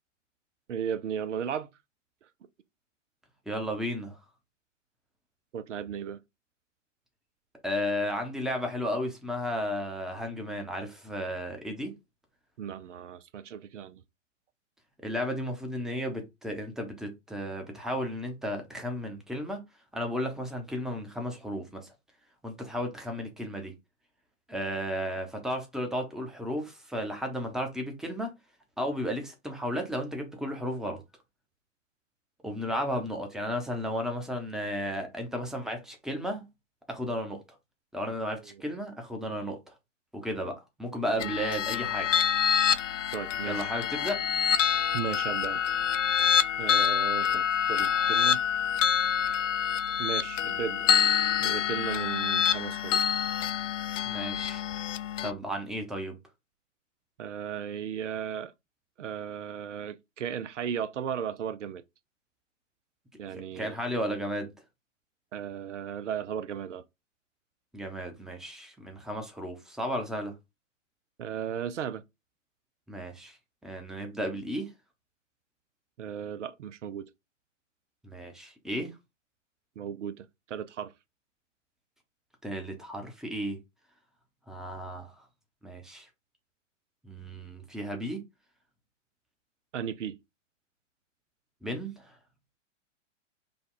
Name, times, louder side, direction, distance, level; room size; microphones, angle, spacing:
voice 1, 0.7-1.7 2.2-2.3 5.5-6.2 12.6-14.0 41.2-41.3 43.1-43.7 44.9-45.6 46.6-48.4 50.0-50.9 51.4-53.0 57.2-58.5 59.0-61.8 63.2-63.8 65.3-66.8 71.2-72.0 76.0-77.1 79.8-80.9 89.7-90.2, right 8 dB, 70° right, 0.6 m, -35 dB
voice 2, 3.5-4.2 7.6-11.9 15.0-19.6 19.9-21.9 22.4-23.7 24.5-28.3 28.8-31.0 32.4-36.5 36.9-37.6 37.9-39.8 40.1-42.1 43.5-44.2 54.0-54.6 55.2-56.2 63.3-64.5 67.7-70.3 72.9-73.4 73.6-74.7 78.0-79.0 82.4-83.6 84.5-85.3 85.6-86.1 87.0-88.2 91.6-92.2, equal, ahead, 0.8 m, -34 dB
sound 1, 41.2-55.3, left 8 dB, 75° left, 0.5 m, -27 dB
5.2 x 2.3 x 3.8 m
figure-of-eight pair, 105°, 38 cm